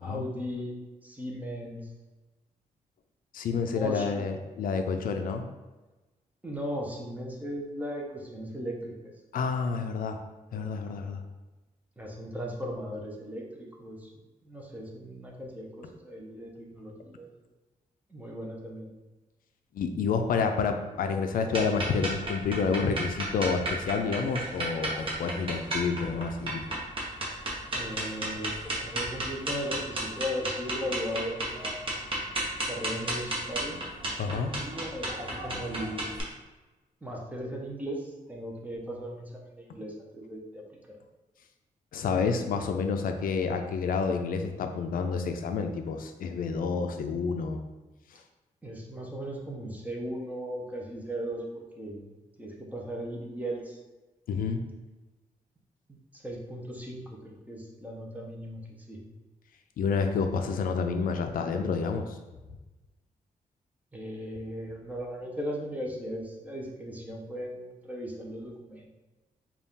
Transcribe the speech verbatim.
Audi, Siemens. Siemens era la Bosch. de, la de colchones, ¿no? No, Siemens es la de cuestiones eléctricas. Ah, es verdad, es verdad, es verdad, es verdad. Hacen transformadores eléctricos, no sé, hacen una cantidad de cosas ahí de tecnología muy buena también. ¿Y, y vos para, para, para ingresar a estudiar la maestría tenés que cumplir con algún requisito especial, digamos, o podés ir a inscribirte nomás y... Eh, tengo que cumplir con el requisito de haber sido graduado de una carrera universitaria Ajá. y bueno, como el máster es en inglés, tengo que pasar un examen de inglés antes de, de aplicar. ¿Sabés más o menos a qué, a qué grado de inglés está apuntando ese examen? Tipo, ¿es B dos, C uno? Es más o menos como un C uno, casi C dos, porque tienes que pasar el I E L T S Ujú. seis punto cinco, creo que es la nota mínima que exige. Y una vez que vos pasás esa nota mínima ya estás dentro, digamos. Eh, normalmente las universidades a discreción pueden revisar los documentos.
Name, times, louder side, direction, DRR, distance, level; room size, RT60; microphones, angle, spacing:
voice 1, 0.0-1.9 3.7-4.3 6.4-8.9 12.0-14.1 14.4-17.4 18.1-18.9 27.7-32.0 32.6-33.8 34.5-36.1 37.0-40.6 48.6-51.4 51.8-52.0 52.4-53.8 55.9-58.6 58.9-59.1 63.9-68.9, equal, 10° right, -1 dB, 0.6 m, -37 dB
voice 2, 3.3-5.4 9.3-10.2 10.5-11.2 19.7-26.6 34.2-34.5 41.9-47.6 54.3-54.6 59.8-62.2, left 5 dB, 75° left, 6 dB, 0.4 m, -29 dB
sound 1, 21.5-36.2, right 1 dB, 40° right, 0.9 m, -33 dB
4.0 x 2.4 x 3.6 m, 1.1 s
wide cardioid pair, 140°, 15 cm